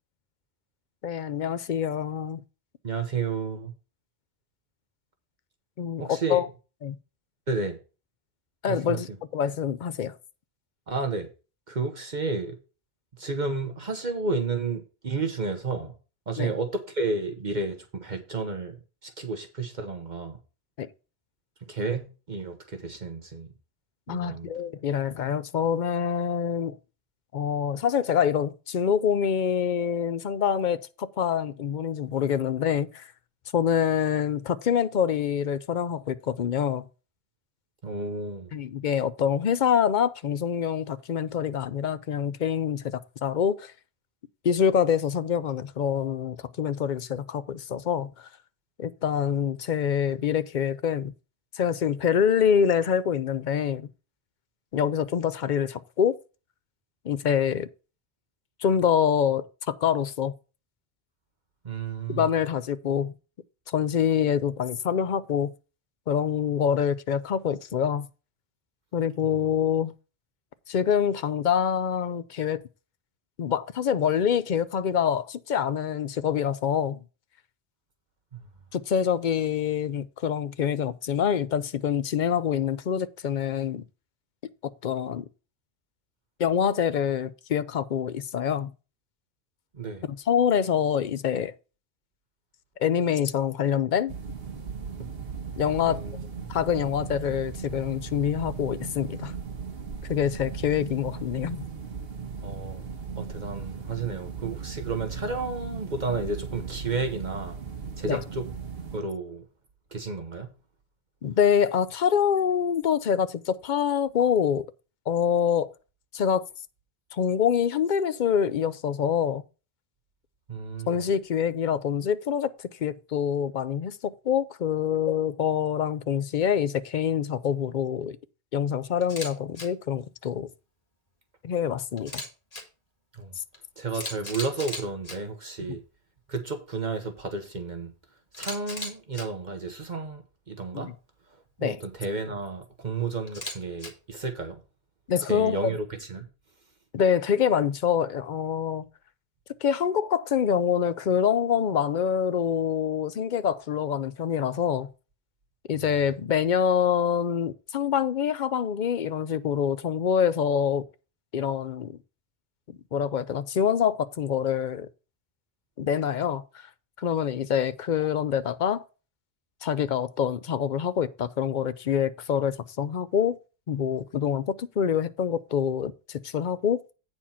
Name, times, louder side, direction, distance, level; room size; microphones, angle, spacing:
voice 1, 1.0-2.4 5.8-6.5 6.8-7.0 8.6-10.2 16.4-16.5 20.8-20.9 24.1-26.8 27.3-33.1 33.5-36.9 38.5-43.7 44.4-48.3 48.8-51.1 51.5-53.9 54.7-56.2 57.0-57.7 58.6-60.3 62.1-63.1 63.7-65.5 66.1-68.1 68.9-69.9 70.7-72.6 73.4-77.0 78.7-83.8 84.8-85.2 86.4-88.7 90.0-91.5 92.8-94.1 95.6-96.0 96.5-99.3 100.1-101.6 108.0-108.2 111.2-114.7 115.1-115.7 116.1-116.5 117.1-119.4 120.9-128.2 128.5-130.5 131.4-132.2 133.4-133.5 135.7-135.8 140.7-140.9 141.6-141.8 145.1-145.7 146.9-148.9 149.6-154.9 155.7-160.8 161.3-162.0 162.9-164.9 165.8-166.4 167.0-168.8 169.6-173.4 173.7-176.8, left 8 dB, 55° left, 0.6 m, -26 dB
voice 2, 2.8-3.7 6.0-6.4 7.5-7.8 8.7-9.0 10.9-11.3 11.7-12.6 13.1-15.9 16.3-20.4 21.6-23.5 24.1-24.5 37.8-38.5 61.6-62.3 69.2-69.5 89.7-90.0 95.0-95.1 95.9-96.1 102.4-102.8 103.2-107.6 108.0-108.5 108.9-109.4 109.9-110.5 120.5-121.0 133.1-133.4 133.8-135.8 136.3-137.9 138.3-140.9 141.6-144.6 145.3-146.3, right 3 dB, 45° right, 1.1 m, -32 dB
sound 1, 94.1-109.0, right 6 dB, 70° right, 1.4 m, -37 dB
Camera, 129.0-129.3 129.5-129.6 132.0-132.6 133.5-133.6 133.9-135.1 138.3-139.2 143.3-143.9, left 2 dB, 35° left, 1.9 m, -36 dB
8.8 x 4.5 x 5.7 m
omnidirectional pair, 1.1 m